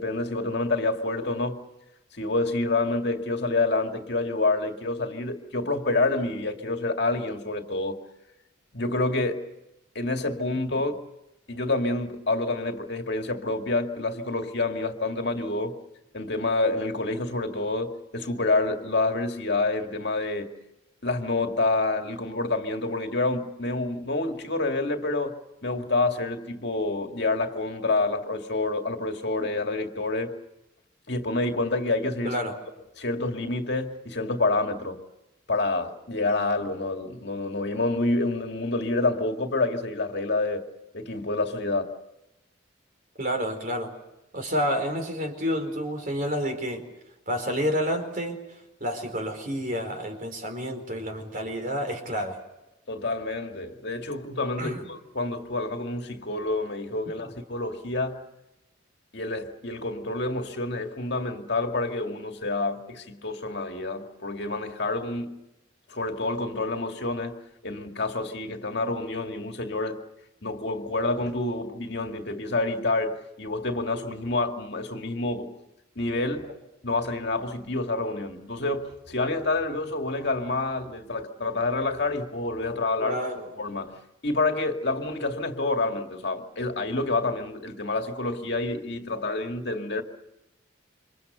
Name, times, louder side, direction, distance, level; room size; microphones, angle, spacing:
voice 1, 0.0-1.6 2.1-8.0 8.7-9.4 9.9-11.1 11.5-15.8 16.1-20.6 21.0-30.4 31.1-32.4 33.0-35.0 35.5-40.7 40.9-41.9 52.9-58.2 59.1-65.3 65.9-70.0 70.4-75.5 76.0-76.5 76.8-83.2 83.6-90.0, left 2 dB, 55° left, 2.2 m, -28 dB
voice 2, 32.2-32.6 43.2-43.9 44.3-46.8 47.3-48.4 48.8-52.4 54.6-54.9 57.0-57.1 83.0-83.5, equal, 40° right, 4.4 m, -29 dB
28.0 x 25.0 x 6.9 m
head